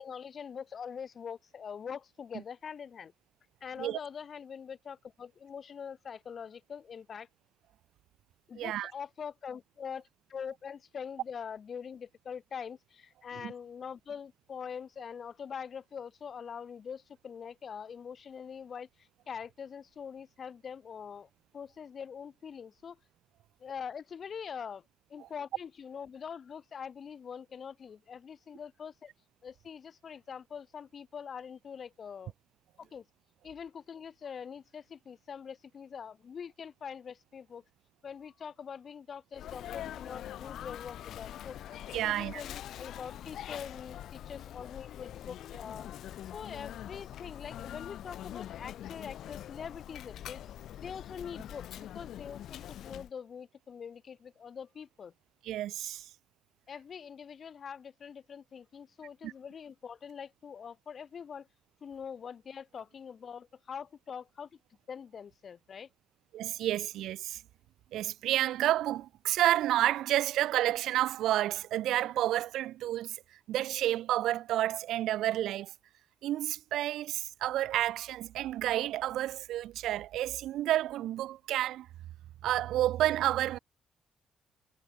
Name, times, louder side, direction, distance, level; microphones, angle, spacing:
voice 1, 0.0-3.1 3.6-7.3 8.5-23.0 23.6-24.8 25.1-29.1 29.4-32.3 32.8-33.1 33.4-37.6 38.0-41.6 42.0-45.9 46.3-50.4 50.8-55.1 56.7-61.5 61.8-64.5 64.9-65.9, left 7 dB, 35° left, 2.8 m, -44 dB
voice 2, 8.6-8.9 13.4-13.5 41.9-42.4 55.5-56.1 59.2-59.3 66.3-67.4 67.9-75.7 76.2-81.9 82.4-83.6, right 13 dB, 80° right, 0.3 m, -30 dB
Sneeze, 39.3-53.1, left 11 dB, 65° left, 0.9 m, -44 dB
cardioid pair, 180°, 0 cm